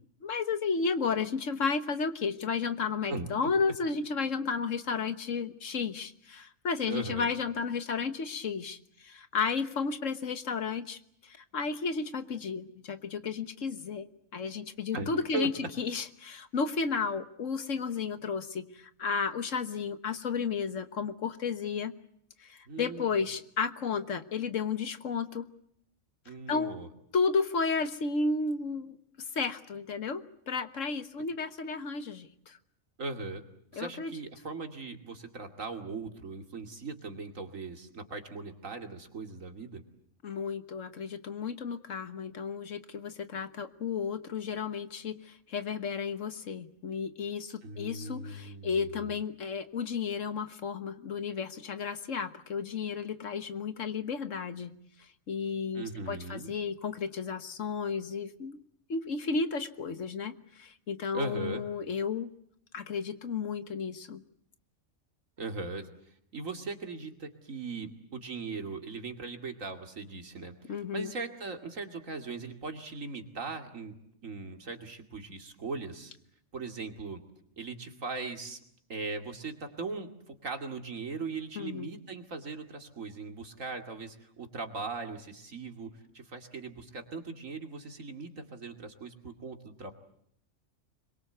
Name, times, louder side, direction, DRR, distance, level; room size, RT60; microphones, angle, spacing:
voice 1, 0.2-14.1 14.3-15.5 15.8-21.9 22.4-25.5 26.5-26.8 27.1-29.0 29.4-30.2 30.5-32.6 33.7-34.1 40.2-54.7 55.3-58.6 58.9-62.3 62.7-64.2 70.7-71.1 81.6-81.9, left 5 dB, 70° left, 11 dB, 1.7 m, -33 dB
voice 2, 3.1-3.5 6.9-7.3 14.9-15.5 22.7-23.2 26.3-26.9 33.0-33.4 33.7-39.8 47.6-49.1 55.7-56.5 61.1-61.7 65.4-65.9 66.3-70.5 70.9-73.9 74.2-76.1 76.5-77.2 77.6-78.6 78.9-89.9, right 3 dB, 80° right, 5 dB, 2.9 m, -39 dB
25.5 x 23.0 x 8.0 m, 0.70 s
omnidirectional pair, 1.3 m